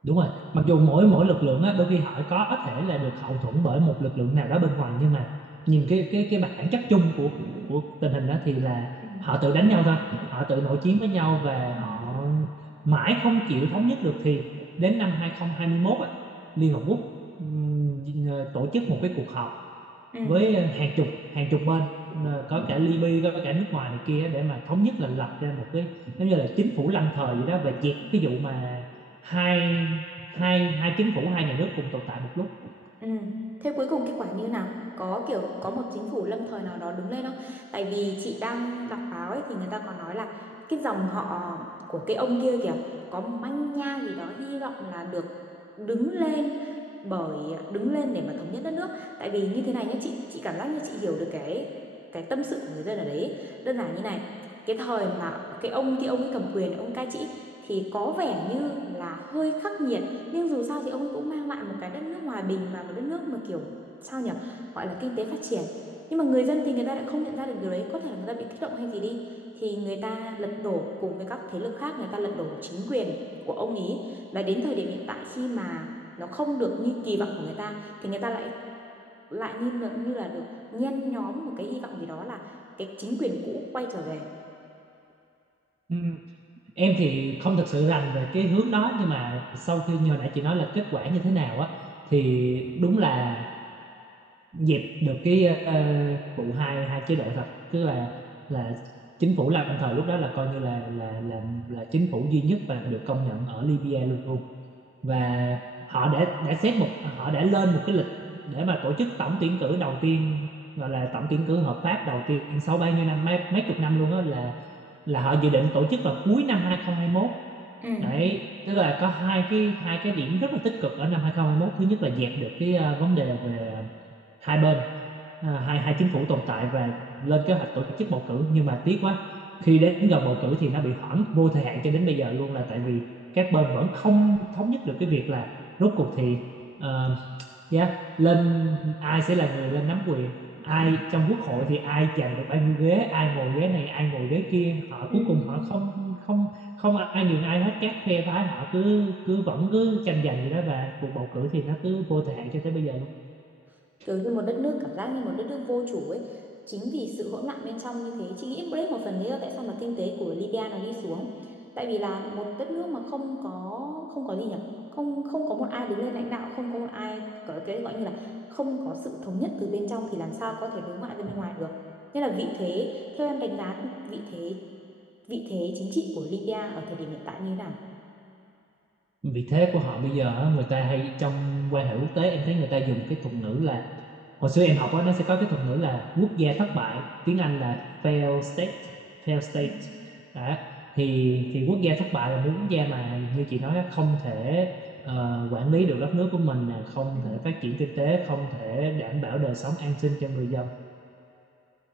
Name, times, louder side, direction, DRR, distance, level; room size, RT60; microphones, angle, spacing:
voice 1, 0.0-5.3 5.7-8.9 9.2-12.5 12.8-16.1 16.6-17.0 17.4-19.5 20.2-28.8 29.2-30.0 30.3-32.7 85.9-86.2 86.8-91.7 92.1-93.5 94.5-98.1 98.5-98.8 99.2-104.4 105.0-105.6 105.9-108.1 108.5-110.5 110.8-114.5 115.1-117.3 118.0-118.4 118.7-123.9 124.4-124.9 125.4-129.2 129.6-133.0 133.3-135.5 135.8-136.4 136.8-137.3 137.7-140.3 140.6-153.1 171.3-171.4 179.2-183.9 184.4-188.7 189.2-189.7 190.3-190.6 191.0-194.7 195.0-200.7, right 3 dB, 30° right, 4 dB, 0.3 m, -25 dB
voice 2, 33.0-40.3 40.7-42.8 43.1-45.3 45.8-46.8 47.0-51.7 52.1-54.2 54.7-57.4 57.6-65.7 66.1-69.2 69.5-73.2 73.5-75.9 76.2-78.6 79.3-80.4 80.7-82.4 82.8-84.3 117.8-118.1 145.1-145.4 154.0-156.3 156.7-161.3 161.8-164.6 164.9-171.7 172.1-174.6 175.3-177.8 189.6-189.7 197.1-197.3, equal, 10° right, 2 dB, 0.8 m, -30 dB
15.0 x 12.5 x 4.4 m, 2.7 s
head